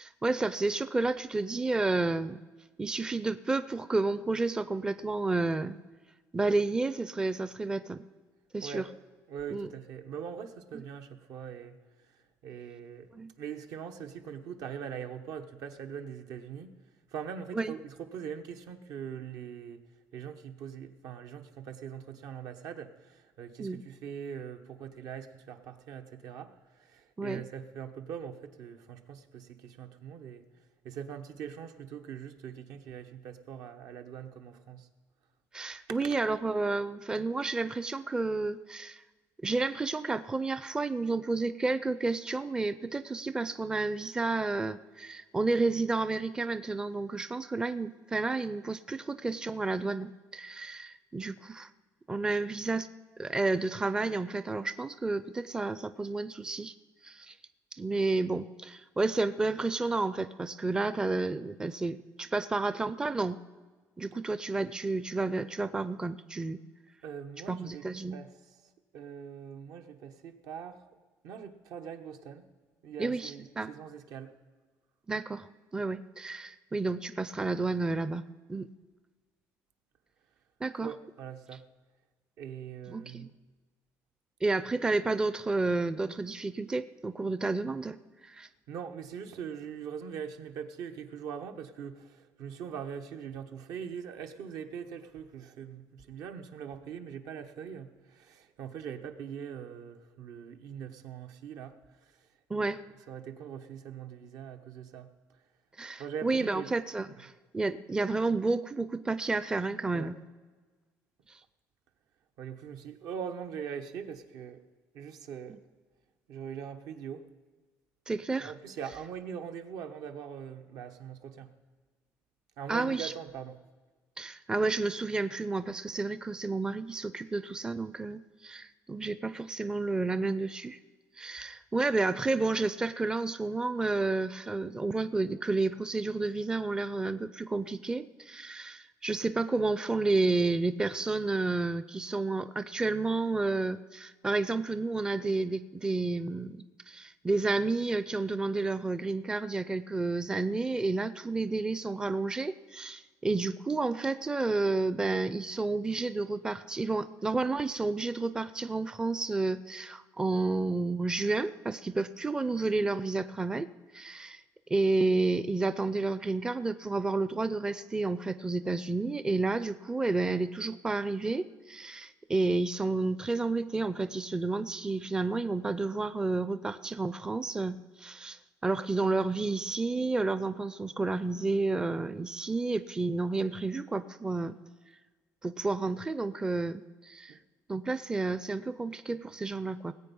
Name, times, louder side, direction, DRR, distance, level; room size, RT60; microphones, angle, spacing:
voice 1, 0.0-2.4 2.8-5.8 6.3-8.0 8.5-8.9 9.5-9.7 13.1-13.3 17.5-17.7 23.6-23.8 27.2-27.4 35.5-39.0 39.4-51.7 52.1-52.9 53.2-56.7 57.0-57.4 57.7-63.4 64.0-66.6 67.5-68.2 73.0-73.7 75.1-75.5 75.7-78.2 78.5-78.7 80.6-80.9 82.9-83.3 84.4-88.5 102.5-102.8 105.8-110.2 111.3-111.4 115.5-115.6 118.1-118.5 122.7-123.1 124.2-130.8 131.2-163.7 163.9-164.4 164.7-184.6 185.4-187.4 187.7-189.9, right 3 dB, 15° right, 13 dB, 0.4 m, -31 dB
voice 2, 9.3-13.1 13.4-16.8 17.1-19.8 20.1-30.4 30.8-34.9 35.9-36.2 67.0-67.8 68.1-68.3 68.9-70.8 71.2-72.4 72.8-74.3 80.8-81.6 82.4-83.3 88.7-101.7 102.1-102.2 102.6-102.8 103.1-105.1 106.0-106.7 109.9-110.1 112.4-114.6 114.9-115.6 116.3-117.3 118.4-121.5 122.6-123.6 187.3-187.4, right 7 dB, 75° right, 6 dB, 1.0 m, -42 dB
19.0 x 8.3 x 5.4 m, 1.3 s
cardioid pair, 125°, 6 cm